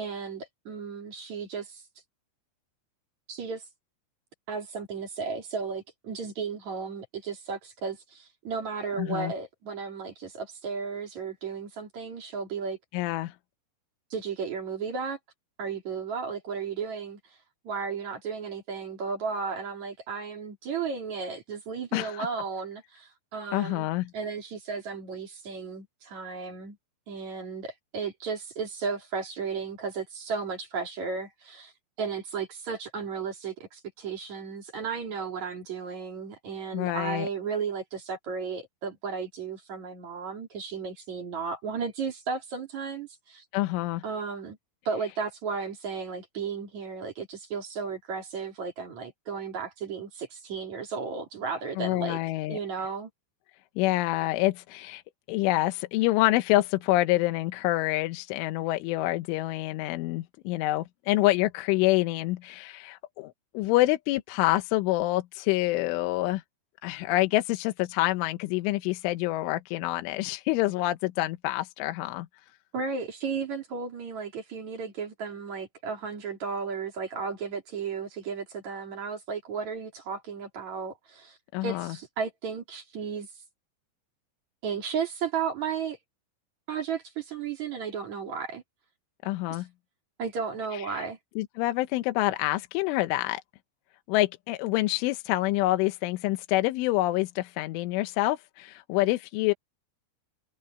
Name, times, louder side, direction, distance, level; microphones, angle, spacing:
voice 1, 0.0-1.8 3.3-3.6 4.5-12.8 14.1-15.2 15.6-17.2 17.6-23.9 24.1-26.8 27.1-31.7 32.0-43.4 44.0-44.6 44.9-52.2 52.5-53.1 72.7-83.3 84.6-86.0 86.7-88.6 89.5-89.6 90.2-91.2, right 5 dB, 40° right, 3.7 m, -34 dB
voice 2, 9.0-9.3 12.9-13.3 21.9-22.3 23.5-24.1 36.7-37.3 43.5-44.0 51.8-52.6 53.8-55.0 55.3-66.4 66.8-72.3 81.5-82.0 89.2-89.7 90.7-91.0 91.4-93.4 94.1-99.5, left 17 dB, 85° left, 3.4 m, -27 dB
omnidirectional pair, 5.5 m